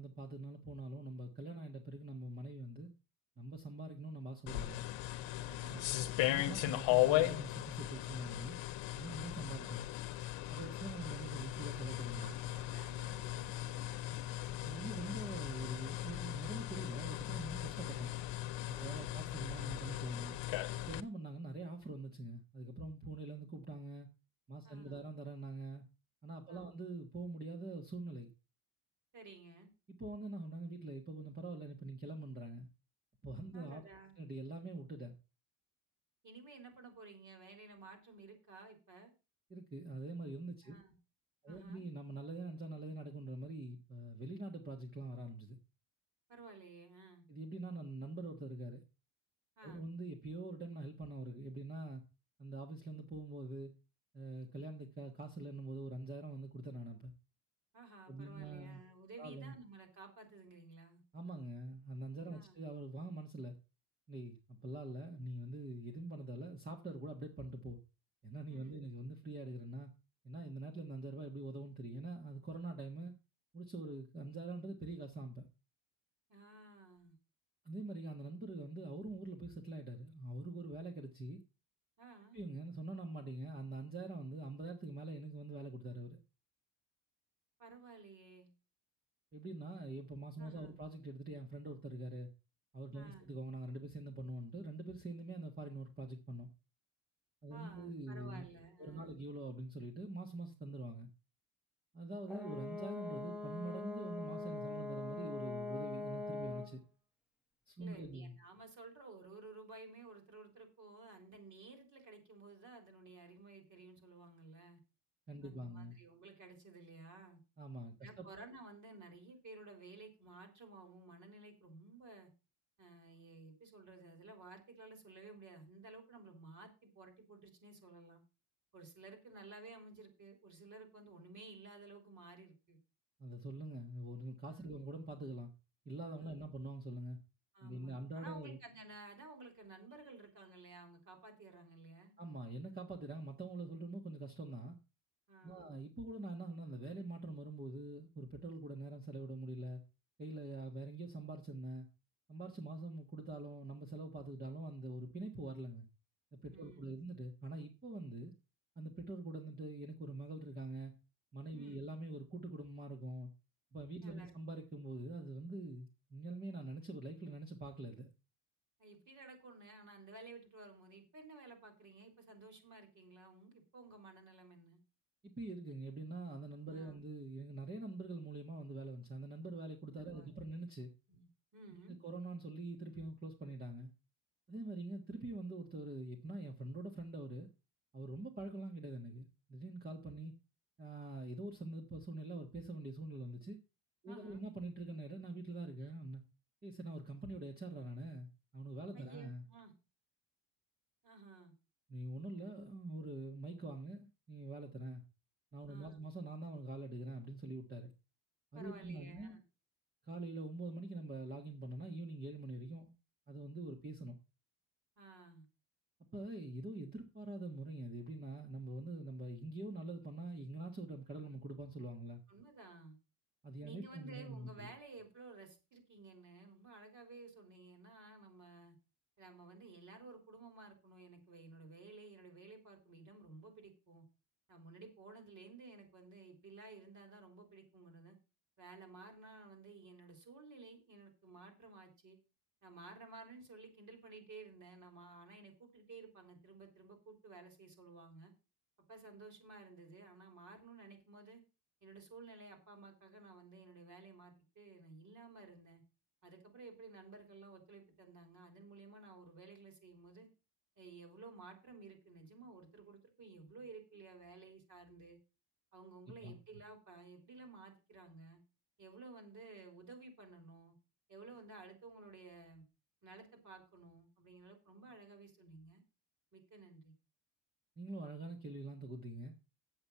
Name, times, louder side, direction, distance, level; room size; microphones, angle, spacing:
voice 1, 0.0-2.9 3.4-4.8 5.7-5.9 6.2-8.6 9.0-9.9 10.5-12.3 14.6-18.1 18.7-20.4 20.9-24.1 24.5-25.9 26.2-28.3 29.9-32.7 33.2-33.8 34.2-35.1 39.5-40.8 41.4-45.6 47.3-48.8 49.6-52.0 52.4-53.8 54.1-57.1 58.1-58.8 59.2-59.5 61.1-63.5 64.1-67.8 68.2-69.9 70.2-73.2 73.5-75.5 77.6-81.4 82.3-86.2 89.3-92.3 92.7-96.5 97.4-98.5 98.8-101.1 101.9-106.8 107.7-108.3 115.3-116.0 117.6-118.3 133.2-135.5 135.8-137.2 137.6-138.6 142.2-144.8 145.4-149.8 150.2-151.9 152.3-155.9 156.3-158.3 158.8-161.0 161.3-163.3 163.7-168.1 175.4-180.9 181.9-183.9 184.5-187.5 187.9-190.4 190.8-193.6 194.0-196.2 196.6-198.3 198.5-199.4 201.9-205.0 205.5-207.9 208.5-209.4 210.1-212.9 213.3-214.2 216.1-222.2 223.4-224.7 266.2-266.4 277.8-279.3, right 2 dB, 20° right, 1.4 m, -45 dB
sound 1, 4.5-21.0, left 15 dB, 70° left, 0.9 m, -37 dB
voice 2, 5.5-6.1 12.2-14.1 18.7-19.2 24.6-25.1 26.5-26.7 29.1-29.7 33.5-34.2 36.2-39.1 40.6-40.9 41.5-41.9 46.3-47.3 49.6-49.8 57.7-61.0 62.3-62.6 68.5-68.8 76.3-77.2 82.0-82.4 87.6-88.5 90.4-90.8 92.9-93.3 97.5-99.3 107.8-114.8 115.4-117.4 118.0-122.3 122.8-128.2 128.7-132.8 134.5-134.7 136.2-136.5 137.5-142.1 145.3-145.7 156.5-157.1 161.5-161.8 164.0-164.3 168.8-174.8 176.7-177.0 180.1-180.4 181.1-182.0 194.1-194.5 198.9-199.7 201.0-201.5 205.7-206.0 208.5-209.4 215.0-215.5 222.3-223.0 223.7-228.8 229.2-234.0 234.5-238.2 238.6-242.2 242.6-248.3 248.9-251.4 251.8-255.8 256.2-260.3 260.8-265.2 265.7-268.4 268.8-270.7 271.1-272.6 273.0-275.8 276.3-276.9, right 3 dB, 40° right, 3.9 m, -55 dB
Brass instrument, 102.3-106.8, left 3 dB, ahead, 0.9 m, -43 dB
8.7 x 8.1 x 5.6 m
cardioid pair, 145°, 46 cm